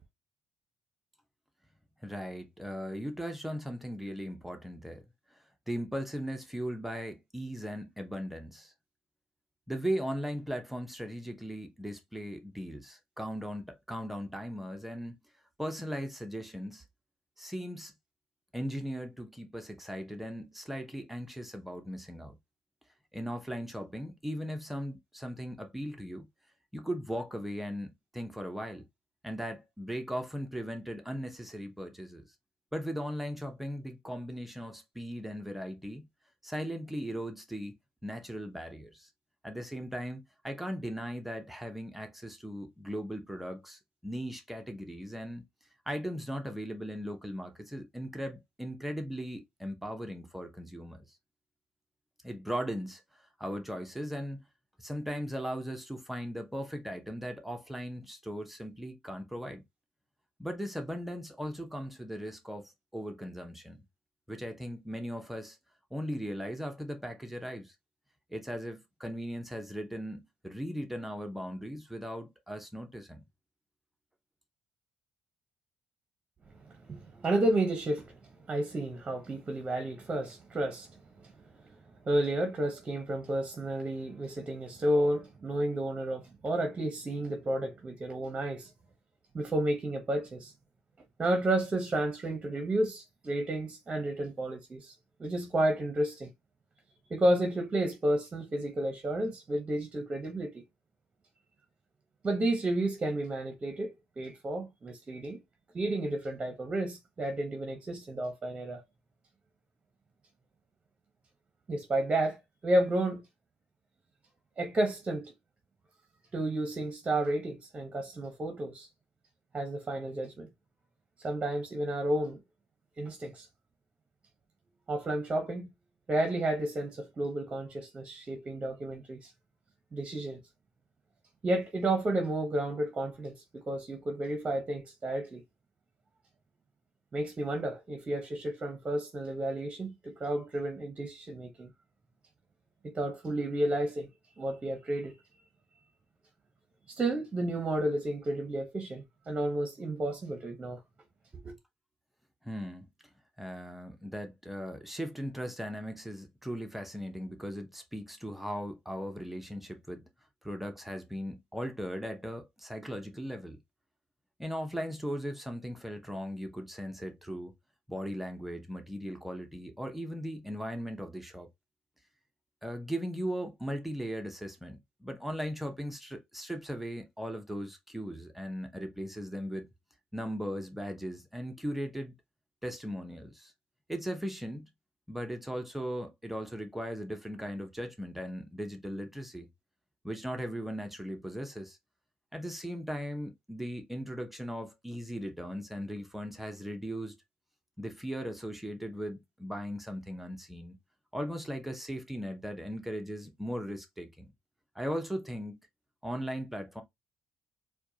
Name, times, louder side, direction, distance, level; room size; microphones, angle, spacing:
voice 1, 2.0-5.0 5.7-8.7 9.7-15.2 15.6-16.8 17.4-17.9 18.5-22.4 23.1-26.3 26.7-28.9 29.2-32.3 32.7-36.1 36.4-37.7 38.0-39.1 39.4-45.4 45.9-51.2 52.2-54.4 54.8-59.6 60.4-63.8 64.3-65.6 65.9-67.7 68.3-73.2 152.4-152.9 153.4-160.0 160.4-163.6 164.4-167.5 167.9-171.5 172.6-179.7 180.1-182.1 182.6-183.5 183.9-184.7 185.1-189.5 190.0-191.8 192.3-197.2 197.8-200.8 201.1-204.3 204.7-205.6 206.0-206.8, equal, 5° right, 0.8 m, -38 dB
voice 2, 76.7-78.2 78.5-81.3 82.1-88.7 89.3-90.5 91.2-94.9 95.2-96.3 97.1-100.6 102.2-105.4 105.7-108.8 111.7-113.2 114.6-115.3 116.3-118.9 119.5-120.5 121.2-122.4 123.0-123.5 124.9-125.7 126.1-129.3 129.9-130.4 131.4-135.4 137.1-141.7 142.8-144.1 144.4-145.1 146.9-150.8 151.4-151.5, right 1 dB, 35° right, 0.9 m, -31 dB
4.4 x 2.3 x 2.8 m
supercardioid pair, 80°, 3 cm